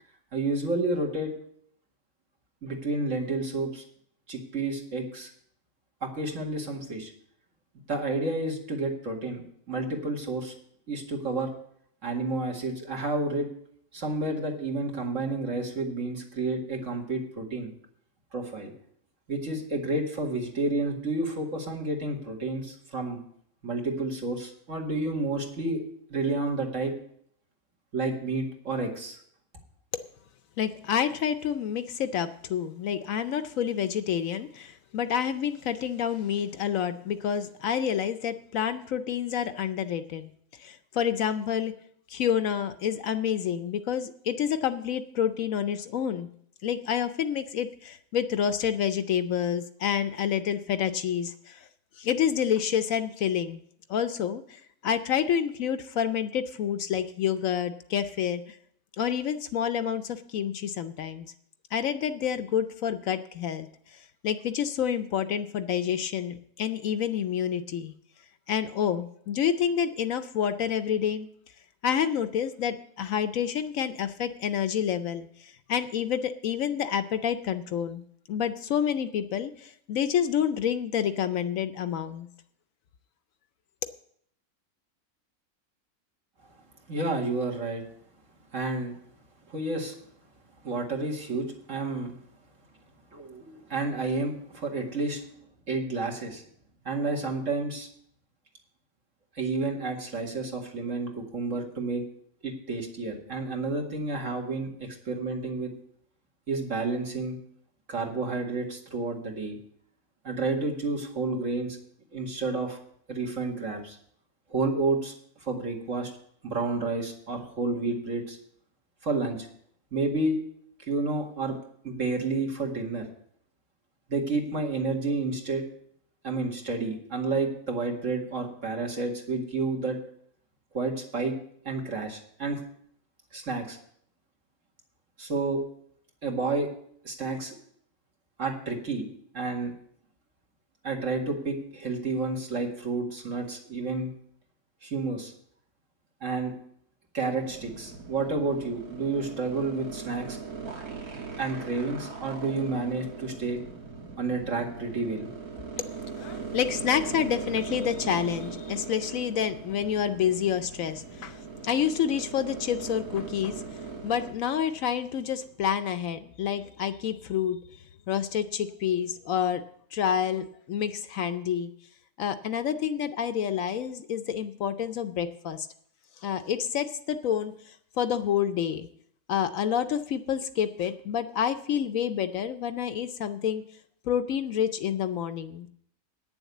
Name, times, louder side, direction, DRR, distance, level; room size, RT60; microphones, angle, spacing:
voice 1, 0.3-1.3 2.6-3.8 4.3-5.3 6.0-7.1 7.9-9.4 9.7-10.5 10.9-11.5 12.0-13.5 13.9-17.7 18.3-18.7 19.3-23.2 23.6-25.8 26.1-26.9 27.9-29.2 86.9-87.8 88.5-88.9 89.5-89.9 90.6-92.2 93.1-95.2 95.7-96.4 96.9-97.9 99.4-102.0 102.4-105.7 106.5-107.4 107.9-109.6 110.2-111.8 112.1-112.8 113.1-114.0 114.5-115.1 115.4-116.1 116.4-118.4 119.0-119.5 119.9-120.4 120.9-121.6 121.8-123.1 124.1-125.6 126.2-130.0 130.7-131.4 131.7-132.6 133.3-133.8 135.2-135.6 136.2-136.7 137.0-137.5 138.4-139.1 139.3-139.7 140.8-144.1 144.8-145.3 146.2-146.5 147.1-150.4 151.4-153.6 154.2-155.3, right 3 dB, 55° right, -1 dB, 2.3 m, -30 dB
voice 2, 30.6-40.3 40.6-41.7 42.1-46.3 46.6-51.7 52.0-53.6 53.9-58.6 59.0-61.3 61.7-67.9 68.5-71.3 71.8-82.3 155.8-155.9 156.2-167.6 168.1-169.6 169.9-171.7 172.2-175.7 176.2-178.9 179.3-183.6 184.1-185.7, left 9 dB, 70° left, 10 dB, 1.0 m, -28 dB
sound 1, 147.4-164.3, right 5 dB, 80° right, 2.0 m, -40 dB
9.3 x 7.1 x 8.2 m, 0.67 s
omnidirectional pair, 1.6 m